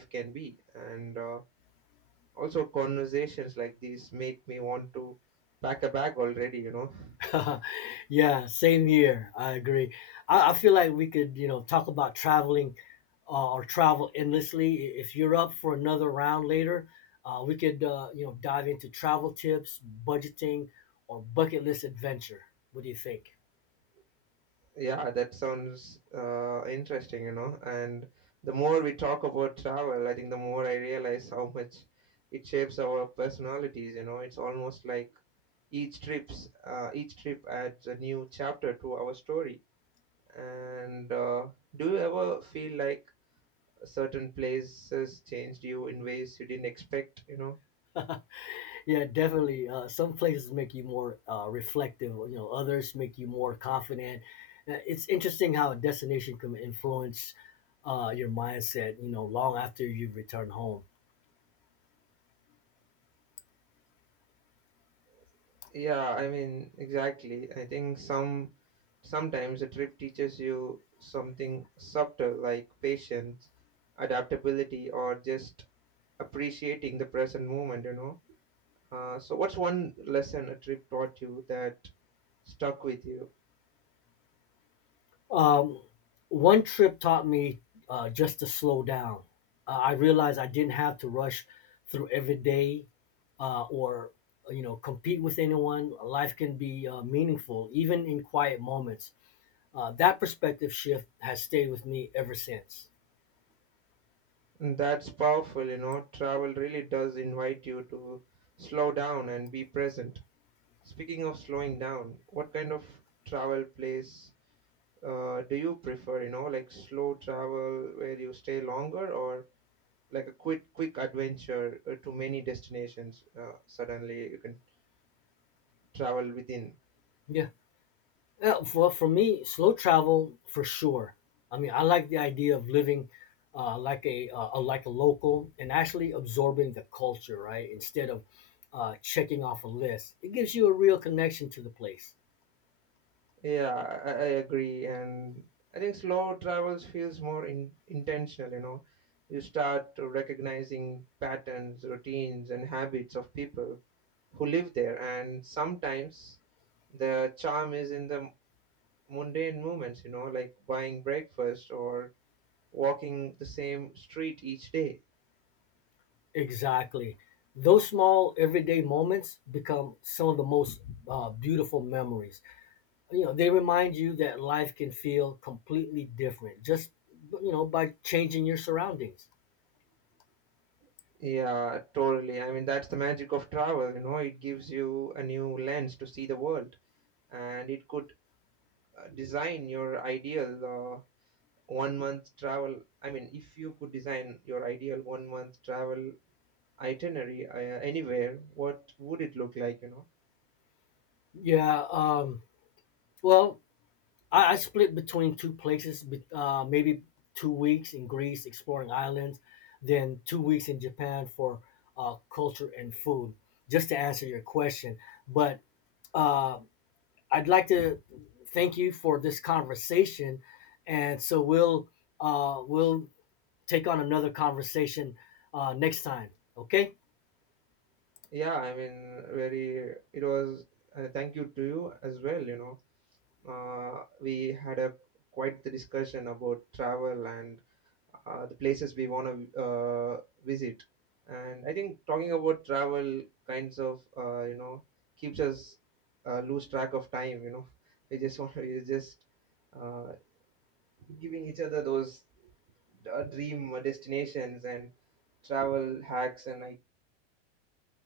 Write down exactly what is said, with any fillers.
can be. And uh, also conversations like these make me want to pack a bag already, you know. Yeah, same here. I agree. I, I feel like we could, you know, talk about traveling uh, or travel endlessly. If you're up for another round later, uh, we could, uh, you know, dive into travel tips, budgeting, or bucket list adventure. What do you think? Yeah, that sounds uh, interesting, you know. And the more we talk about travel, I think the more I realize how much it shapes our personalities. You know, it's almost like each trips, uh, each trip adds a new chapter to our story. And uh, do you ever feel like certain places changed you in ways you didn't expect? You know. Yeah, definitely. Uh, some places make you more uh, reflective. You know, others make you more confident. Uh, It's interesting how a destination can influence uh, your mindset. You know, long after you've returned home. Yeah, I mean, exactly. I think some sometimes a trip teaches you something subtle like patience, adaptability, or just appreciating the present moment, you know. Uh, so what's one lesson a trip taught you that stuck with you? Um, One trip taught me uh, just to slow down. Uh, I realized I didn't have to rush through every day uh, or you know compete with anyone. Life can be uh, meaningful even in quiet moments. Uh, that perspective shift has stayed with me ever since. And that's powerful, you know. Travel really does invite you to slow down and be present. Speaking of slowing down, what kind of travel place uh, do you prefer? You know, like slow travel where you stay longer, or like a quick quick adventure uh, to many destinations? Uh, suddenly, you can travel within. Yeah. Yeah, for for me, slow travel for sure. I mean, I like the idea of living uh, like a uh, like a local and actually absorbing the culture, right? Instead of uh, checking off a list, it gives you a real connection to the place. Yeah, I, I agree, and I think slow travels feels more in, intentional. You know, you start to recognizing patterns, routines, and habits of people who live there, and sometimes the charm is in the mundane moments. You know, like buying breakfast or walking the same street each day. Exactly. Those small everyday moments become some of the most uh, beautiful memories. You know, they remind you that life can feel completely different just you know by changing your surroundings. Yeah, totally. I mean, that's the magic of travel, you know, it gives you a new lens to see the world, and it could uh, design your ideal uh, one month travel. I mean, if you could design your ideal one month travel itinerary uh, anywhere, what would it look like, you know? Yeah. Um, well, I, I split between two places, bet- uh, maybe two weeks in Greece exploring islands, then two weeks in Japan for uh, culture and food. Just to answer your question, but uh, I'd like to thank you for this conversation, and so we'll uh, we'll take on another conversation uh, next time. Okay. Yeah, I mean, very, it was, uh, thank you to you as well, you know. Uh, we had a quite the discussion about travel and uh, the places we want to uh, visit. And I think talking about travel kinds of uh, you know keeps us uh, lose track of time. You know, we just want to we just uh, giving each other those uh, dream destinations and travel hacks and like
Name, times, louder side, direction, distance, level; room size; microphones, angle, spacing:
voice 1, 0.0-1.4 2.4-5.1 5.6-7.1 24.8-28.1 28.4-31.8 32.3-35.1 35.7-39.6 40.3-43.0 43.8-47.6 65.7-68.5 69.0-73.3 74.0-75.5 76.2-78.2 78.9-81.8 82.6-83.3 104.6-108.2 108.6-110.1 110.8-113.0 113.3-114.3 115.0-119.4 120.1-124.6 125.9-126.7 143.4-145.4 145.7-148.8 149.3-153.8 154.3-156.4 157.0-158.3 159.1-162.1 162.7-165.0 181.2-186.7 187.3-188.1 188.9-191.0 191.7-196.2 196.8-200.0 228.3-230.6 230.9-232.8 233.4-235.0 235.4-237.6 238.3-240.7 241.3-244.8 245.2-245.7 246.2-247.6 248.1-249.1 249.7-250.2 251.1-252.2 253.0-254.9 255.4-256.8, right 6 dB, 15° right, 0.3 m, -34 dB
voice 2, 7.2-12.7 13.3-16.9 17.2-20.7 21.1-22.4 22.7-23.2 47.9-57.3 57.8-60.8 85.3-85.8 86.3-87.6 87.9-89.2 89.7-91.4 91.9-92.8 93.4-94.1 94.5-99.1 99.7-102.8 127.3-127.5 128.4-131.1 131.5-133.0 133.5-138.2 138.7-142.1 166.3-167.1 167.6-172.6 173.1-176.9 177.2-179.1 201.3-202.4 203.2-203.6 204.3-207.0 207.4-209.3 209.8-211.6 212.0-213.3 213.7-215.6 216.1-216.7 217.3-218.2 218.5-220.6 220.9-221.8 222.2-223.1 223.7-225.1 225.5-226.3 226.7-226.9, left 11 dB, 55° left, 0.6 m, -28 dB
2.6 x 2.3 x 3.7 m
supercardioid pair, 155°, 33 cm